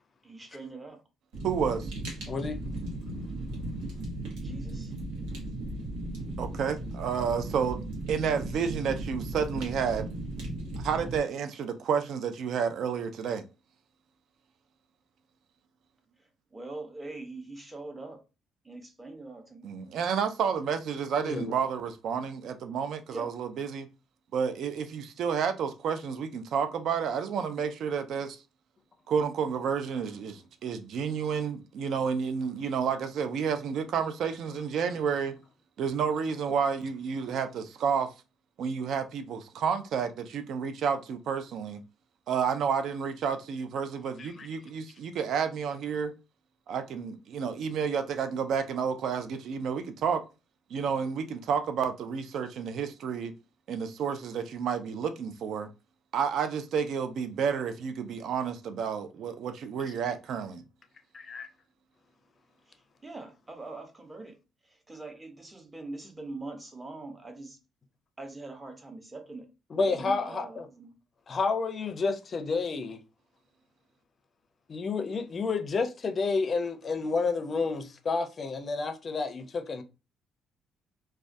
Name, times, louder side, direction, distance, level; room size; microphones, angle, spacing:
voice 1, 0.2-1.0 4.4-4.9 16.2-18.2 18.6-19.7 23.1-23.3 62.7-64.4 64.6-67.6 68.2-69.5 69.8-70.9, right 2 dB, 20° right, 0.7 m, -43 dB
Fire, 1.3-11.2, right 1 dB, 90° right, 0.9 m, -36 dB
voice 2, 1.4-1.9 6.4-10.1 10.8-13.4 19.6-23.9 24.3-28.4 29.1-35.4 35.8-38.1 38.6-41.8 42.3-46.1 46.7-50.2 50.7-53.3 53.7-55.7 56.1-60.6, right 6 dB, 70° right, 0.3 m, -30 dB
voice 3, 2.3-2.6 21.2-21.5 44.2-44.5 61.1-61.5 69.7-70.7 71.3-73.0 74.7-79.8, left 4 dB, 40° left, 0.4 m, -30 dB
2.2 x 2.2 x 2.5 m
cardioid pair, 85°, 0 cm